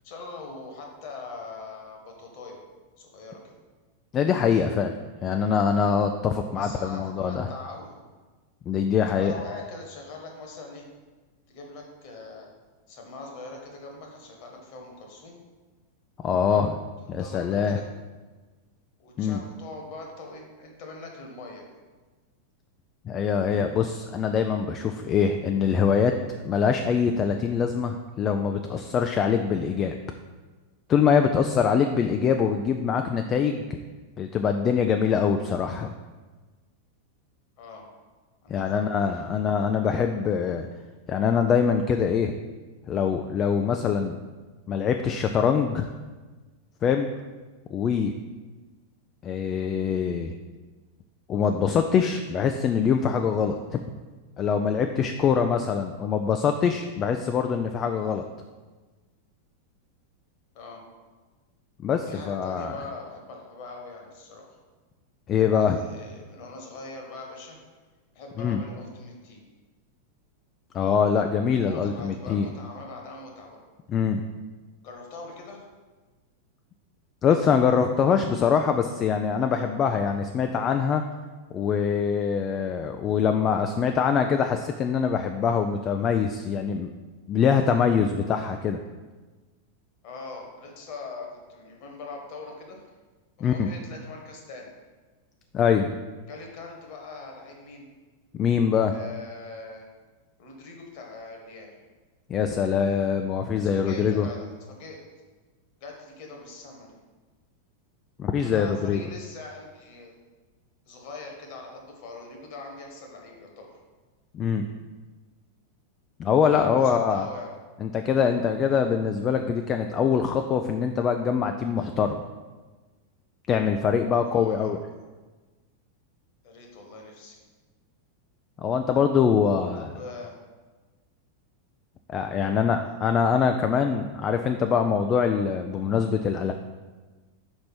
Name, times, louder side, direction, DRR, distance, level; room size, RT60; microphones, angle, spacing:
voice 1, 0.0-2.6 3.0-3.5 6.5-8.1 8.9-10.9 11.5-12.5 12.9-15.4 16.5-16.7 17.2-17.9 19.0-21.7 37.6-37.8 38.4-38.8 39.1-39.2 60.5-60.8 62.1-64.6 65.6-67.6 68.1-69.4 71.6-73.6 74.8-75.7 90.0-92.8 93.4-94.7 96.3-97.8 98.9-99.9 100.4-101.7 103.6-105.0 105.8-107.0 108.4-110.1 110.9-113.8 116.5-117.5 124.2-124.7 126.4-127.4 129.8-130.3 132.4-132.6, left 3 dB, 45° left, 1 dB, 1.4 m, -41 dB
voice 2, 4.1-7.5 8.7-9.3 16.2-16.7 17.1-17.8 19.2-19.4 23.1-26.1 26.4-30.0 30.9-33.7 34.2-35.9 38.5-40.7 41.1-42.3 42.9-44.2 44.7-45.9 46.8-47.1 47.7-48.1 49.2-50.3 51.3-53.8 54.4-58.2 61.8-62.8 65.3-65.8 68.4-68.6 70.7-72.5 73.9-74.2 77.2-81.0 81.5-86.9 87.3-88.8 93.4-93.7 95.5-95.9 98.3-98.9 102.3-104.3 108.2-109.0 114.3-114.6 116.2-117.3 117.8-122.2 123.5-124.8 128.6-129.9 132.1-136.5, left 7 dB, 30° left, 6 dB, 0.4 m, -24 dB
5.1 x 4.4 x 6.0 m, 1.3 s
figure-of-eight pair, 90°, 0 cm